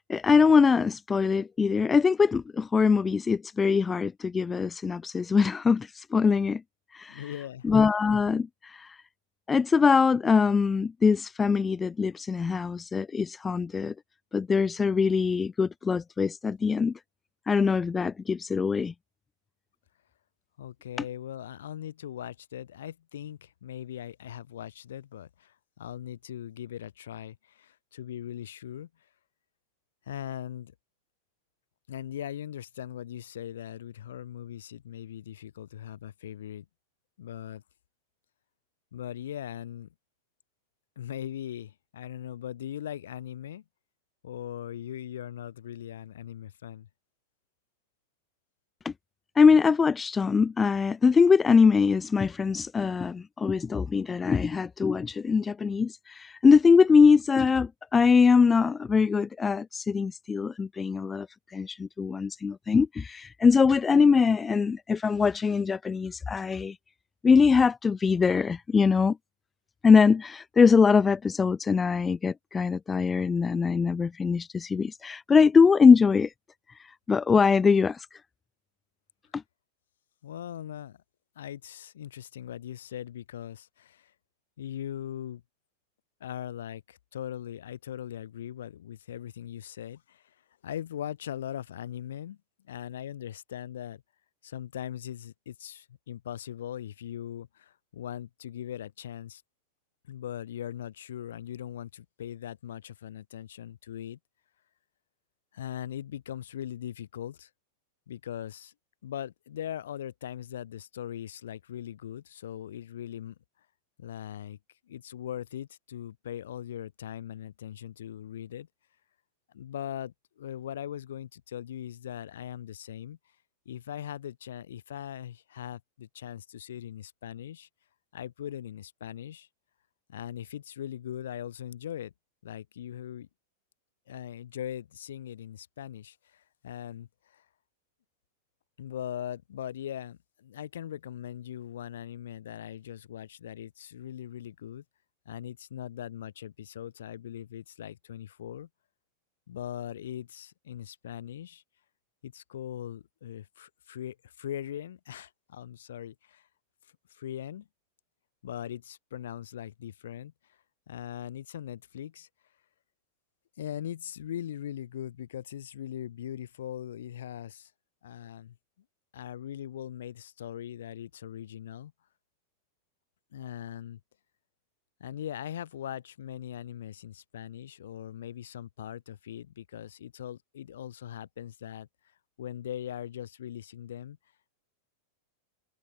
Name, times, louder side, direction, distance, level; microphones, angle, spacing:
voice 1, 0.0-6.6 6.9-7.2 7.6-9.0 9.5-13.9 14.3-16.9 17.5-18.9 48.8-48.9 49.4-61.3 61.5-66.8 67.2-69.2 69.8-76.3 77.1-78.1 79.3-79.4, left 5 dB, 15° left, 0.9 m, -22 dB
voice 2, 7.1-7.7 20.6-28.9 30.0-30.7 31.9-36.7 37.2-37.6 38.9-39.9 40.9-43.6 44.2-46.9 80.2-81.0 81.3-84.1 84.6-85.4 86.2-90.3 90.6-92.4 92.6-94.0 94.4-99.4 100.1-104.2 105.5-107.5 108.1-108.7 109.0-113.3 114.0-114.6 114.9-118.7 119.5-123.2 123.6-127.7 128.1-129.5 130.1-132.1 132.4-133.3 134.1-137.4 138.8-144.8 145.2-148.7 149.5-151.6 152.2-156.5 157.1-157.7 158.4-160.3 160.9-162.3 163.6-167.7 168.0-168.6 169.1-171.9 173.3-174.0 175.0-181.9 182.4-184.2, left 10 dB, 60° left, 3.4 m, -40 dB
figure-of-eight pair, 90°, 0 cm